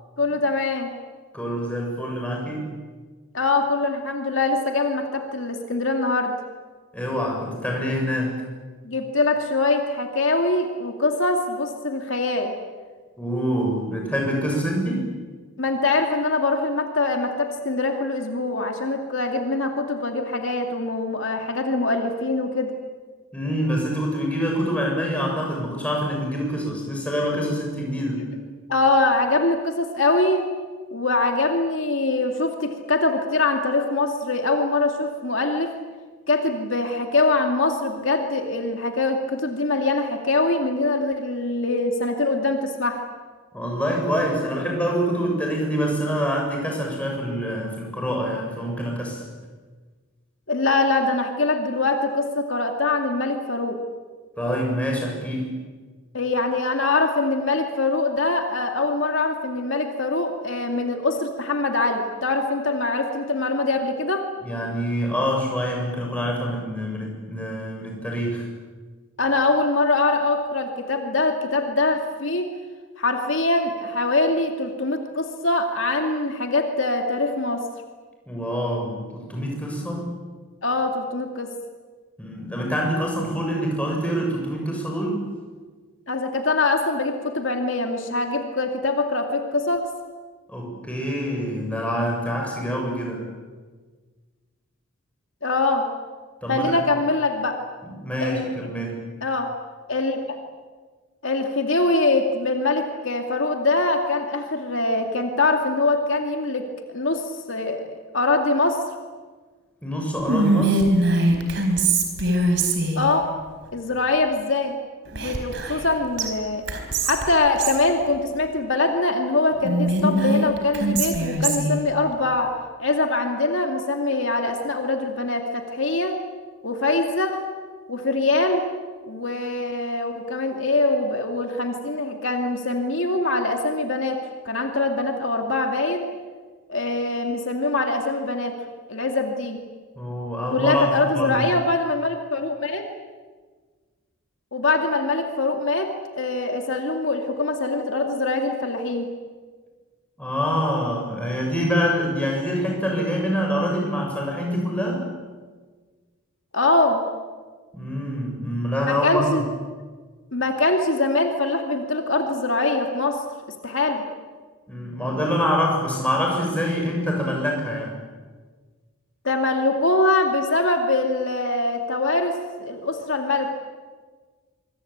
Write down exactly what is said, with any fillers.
كله تمام. كله زي الفل معاكي. اه، كله الحمد لله، لسه جاي من مكتبة الاسكندرية النهاردة. اوعى كنت بتعمل ايه هناك؟ جبت لك شوية حكاوي وقصص، بص من خيال. اوه، بتحب القصص انتي؟ ما انت عارف ان انا بروح المكتبة مكتبة اسكندرية كل اسبوع عشان أك- اجيب منها كتب واجيب حاجات وحاجات لمؤلفين وكده. امم بس انت كنت بتجيبي كتب علميه اعتقد، ما كنتش عارف انك بتجيبي قصص، لسه جايبه قصص انت جديده. اه، عجبني القصص قوي. وعجبني وشفت كتبوا كتير عن تاريخ مصر، اول مرة اشوف مؤلف كاتب حكاوي عن مصر بجد. الحكاوي الكتب دي مليانة حكاوي من هنا لسنتين قدام تسمعها. والله كويس، انا بحب قوي كتب التاريخ دي، بس انا عندي كسل شويه في ال- في القراءه يعني، فممكن اكسل. لا لا، ده انا احكي لك دلوقتي قصة قرأتها عن الملك فاروق. طيب ماشي احكي لي. يعني انا اعرف ان الملك فاروق ده، آه، اول مرة اعرف ان الملك فاروق آه، من الاسرة محمد علي. تعرف انت الم- عرفت انت المعلومة دي قبل كده؟ يعني اه شويه ممكن اكون عارفها من من الت- من التاريخ. انا اول مرة اعرف اقرا الكتاب ده. الكتاب ده فيه حرفيا حوالي تلتمية قصة عن حاجات آه، تاريخ مصر. واو، تلتمية قصه؟ اه، تلتمية قصة. مم. طب انت عندك اصلا خلق انك تقعدي تقري ال تلتمية قصه دول؟ اذا كنت انا اصلا بجيب كتب علمية، مش هجيب كتاب اقرا فيه قصص. اوكي، ده ع- انت عكسي قوي كده. اه، طب ما خليني ده اكمل لك بقى. ماشي ال... كملي. اه ال... الخديوي الملك فاروق ده كان اخر. كان تعرف ان هو كان يملك نص اراضي مصر. نص اراضي مصر؟ Midnight Conspiracy. اه، الزراعية بالذات. وخصوصا حتى كمان كنت سمعت في بلدنا ان هو كان ليه اسطبل هنا Midnight وكان ليه بيت وكان مسمي Conspiracy. اربع عزب عندنا، مسمي على اسماء اولاده البنات: فتحية وفايزة وفريال و... وكمان ايه وب... والخمسين كان مسميهم على اسامي بناته. كان عنده ثلاث بنات او اربعة باين. آه، مسميهم على اسامي بناته العزب دي. واول كلها مره كانت اعرف اراضي الحوار ده. زراعية. وبعد ما الملك فاروق مات وبعد ما الملك فاروق مات آه، سلموا الحكومة سلمت الأراضي الزراعية دي للفلاحين. اه، هي دي بقى ال- يعني دي الحته اللي جاي منها الاراضي اللي مع الفلاحين دي كلها؟ اه، امم أمم، لا انا ما اول كانش مره. ما كانش زمان فلاح بيمتلك أرض زراعية في مصر، استحالة. أمم، ما هو ده اللي انا اعرفه، بس ما اعرفش ازاي امتى تملكها يعني. تملكوها بسبب ال- توارث الأسرة الملكة.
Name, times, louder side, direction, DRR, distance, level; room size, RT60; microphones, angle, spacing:
voice 1, 0.2-0.9 3.3-6.3 8.8-12.5 15.6-22.7 28.7-30.4 30.9-35.7 36.3-43.0 50.5-53.8 56.1-64.3 69.2-72.4 73.0-77.6 80.6-81.5 86.1-89.9 95.4-95.9 96.5-97.6 98.2-98.5 99.2-99.5 99.9-100.4 101.2-106.6 106.9-107.8 108.1-108.8 113.0-113.3 113.7-114.8 115.1-116.6 117.0-126.2 126.6-127.5 127.9-128.6 129.1-134.2 134.4-136.1 136.7-138.5 138.9-139.6 140.5-142.8 144.5-145.9 146.2-149.1 156.5-157.0 158.9-159.4 160.3-163.2 163.6-164.0 169.2-173.5, left 3 dB, 65° left, 4 dB, 2.4 m, -23 dB
voice 2, 1.3-2.7 6.9-8.4 13.2-15.1 23.3-28.2 43.5-49.2 54.4-55.5 64.4-68.5 78.3-80.1 82.2-85.3 90.5-93.3 96.4-96.8 97.8-99.0 109.8-110.8 140.0-141.5 150.2-155.0 157.7-159.4 164.7-168.0, equal, 5° left, 0 dB, 7.3 m, -25 dB
Whispering, 110.3-113.1 115.1-115.9 116.2-116.3 116.7-117.8 119.6-121.8, right 2 dB, 60° right, 4.4 m, -22 dB
25.5 x 23.5 x 8.8 m, 1.4 s
head